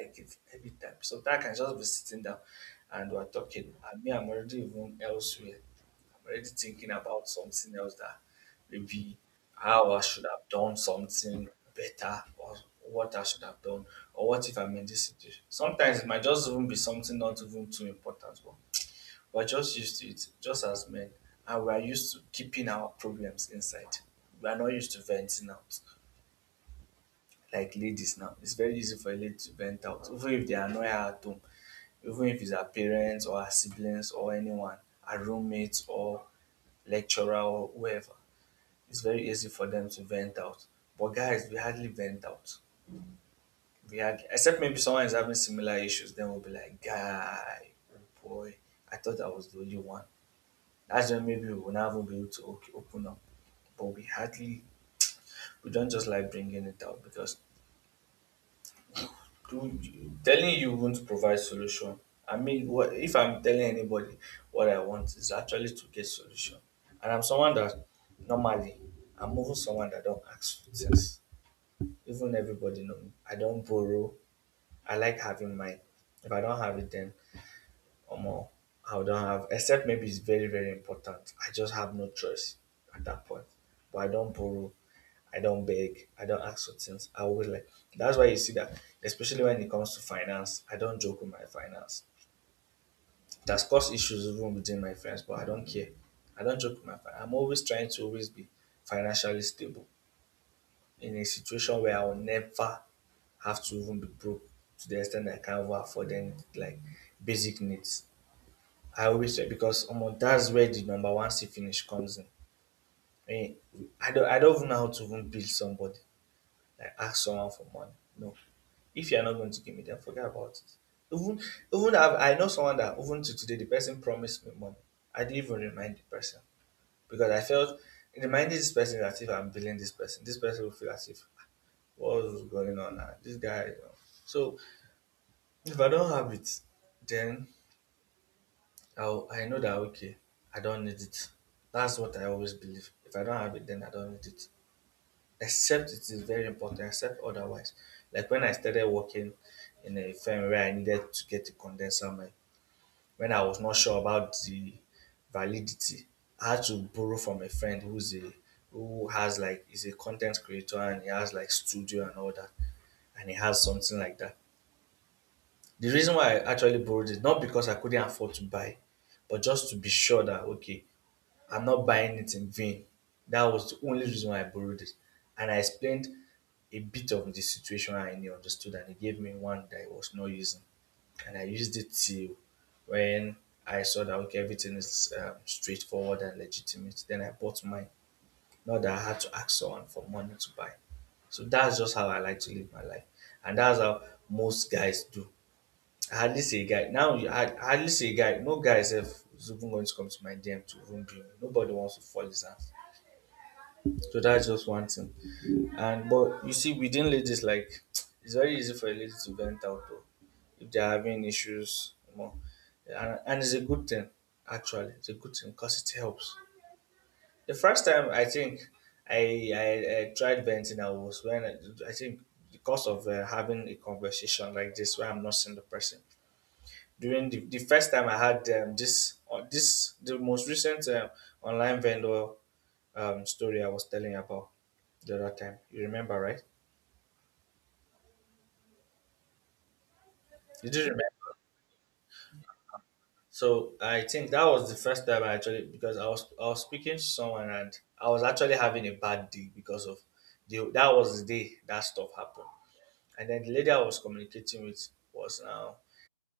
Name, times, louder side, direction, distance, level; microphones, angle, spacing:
voice 1, 0.0-5.6 6.3-8.2 8.7-9.2 9.6-21.1 21.5-24.0 24.4-25.8 27.5-34.8 35.0-36.3 36.9-38.1 38.9-40.6 41.0-42.6 42.9-43.2 43.9-48.5 48.9-50.0 50.9-53.2 53.8-54.6 55.0-57.4 58.9-62.0 62.3-66.6 67.0-67.8 68.2-71.2 71.8-74.2 74.9-75.8 76.2-77.6 78.1-78.5 78.8-82.5 82.9-83.4 83.9-84.7 85.3-87.7 87.9-92.0 93.5-95.9 96.4-98.5 98.9-99.8 101.0-102.8 103.4-104.5 104.8-108.0 108.9-112.3 113.3-116.0 116.8-118.3 118.9-120.6 121.1-124.7 125.1-126.4 127.1-131.2 132.0-133.9 134.3-134.8 135.6-136.6 137.1-137.5 139.0-140.1 140.5-141.3 141.7-144.5 145.4-152.3 153.2-154.8 155.3-156.0 156.4-158.3 158.7-162.5 163.2-164.3 165.8-168.8 169.3-170.8 171.5-172.8 173.3-174.9 175.4-176.2 176.7-180.6 181.2-182.4 182.9-183.4 183.7-187.9 188.7-190.8 191.3-195.3 196.0-202.9 203.4-210.0 210.6-212.4 212.9-214.1 214.5-216.7 217.5-218.7 219.1-222.2 222.6-226.0 226.7-232.4 232.9-234.5 235.0-236.4 240.6-241.3 242.1-242.4 242.7-242.8 243.3-250.0 250.2-252.6 253.1-254.9 255.1-255.8, right 21 dB, 15° right, 6.6 m, -33 dB
figure-of-eight pair, 145°, 19 cm